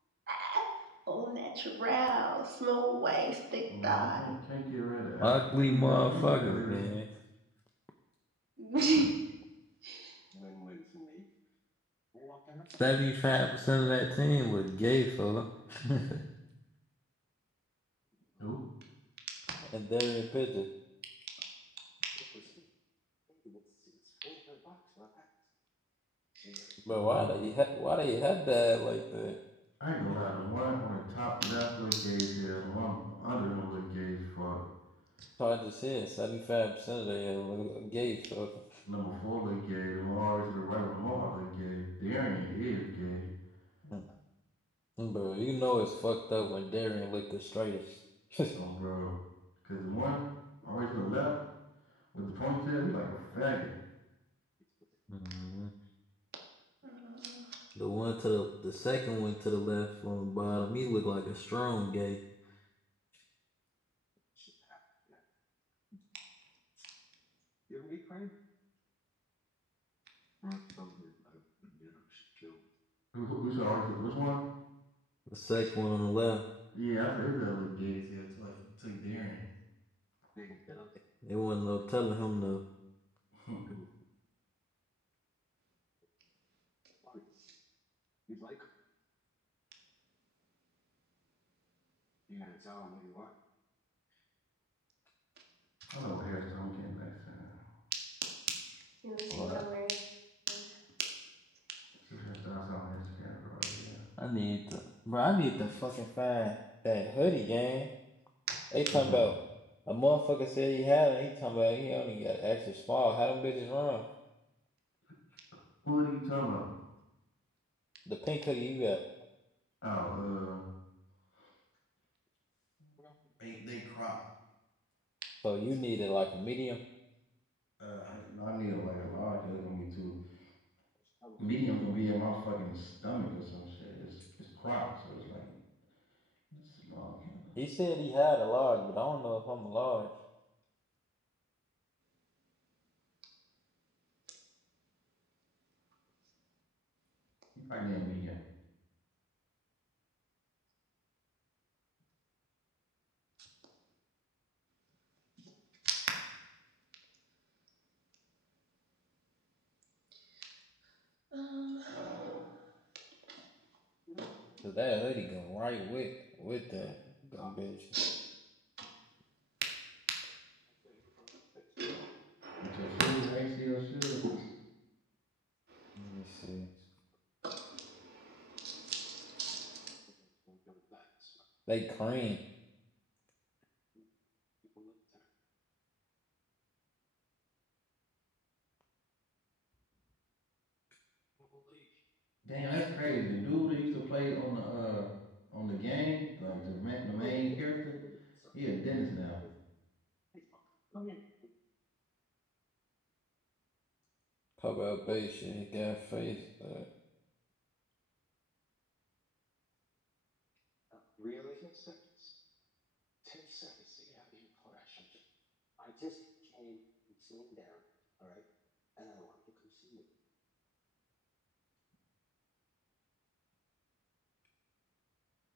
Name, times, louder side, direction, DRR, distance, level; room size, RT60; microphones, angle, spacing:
voice 1, 0.3-0.6 1.1-4.2 8.6-9.2 9.8-10.1 15.8-16.2 26.4-26.6 56.8-57.5 99.0-99.9 100.5-100.6 102.3-102.4 108.5-108.6 161.3-162.5 163.3-163.4 164.2-164.3 167.9-168.1 168.8-168.9 171.8-172.1 172.4-173.3 175.7-176.5 177.4-179.9, right 3 dB, 50° right, 2 dB, 1.8 m, -35 dB
voice 2, 3.7-6.8 18.4-18.6 26.9-27.3 29.8-34.6 38.8-43.3 43.8-44.0 48.5-49.1 49.6-50.3 50.6-51.4 52.1-53.7 73.1-74.4 76.7-79.4 83.3-83.6 95.9-97.6 102.1-104.0 108.9-109.2 115.8-116.9 119.8-120.6 121.4-121.5 122.8-124.2 127.8-130.5 131.4-135.4 136.5-137.5 147.7-148.4 172.6-174.2 192.4-195.1 195.5-197.9 198.5-199.4, equal, 60° left, -5 dB, 5.0 m, -37 dB
voice 3, 5.2-7.1 10.3-11.2 12.1-16.3 19.7-20.7 23.5-23.6 24.2-25.1 26.4-26.6 26.9-29.4 35.4-38.8 43.9-44.0 45.0-48.0 48.3-48.5 55.1-55.7 57.8-62.2 64.4-64.5 67.7-68.3 70.4-71.1 71.8-72.6 75.3-76.4 80.4-80.9 81.2-82.6 83.7-83.8 88.3-88.6 92.3-93.3 99.3-99.7 104.2-106.6 106.8-107.9 108.7-109.3 109.9-114.1 118.1-119.0 123.0-123.1 125.4-126.8 128.0-128.2 131.2-131.4 137.6-140.1 164.1-164.2 164.6-166.1 166.4-167.0 167.3-167.9 172.5-172.7 176.0-176.7 180.9-181.3 181.7-182.4 184.8-184.9 191.7-191.8 192.7-192.8 197.2-197.3 200.9-201.2 204.6-206.9 211.2-212.3 213.2-214.0 214.7-215.0 215.8-216.2 216.5-216.8 217.3-217.8 218.2-218.3 219.0-219.3 219.9-220.0, left 1 dB, 10° left, 2 dB, 0.6 m, -34 dB
15.0 x 8.3 x 3.9 m, 0.91 s
head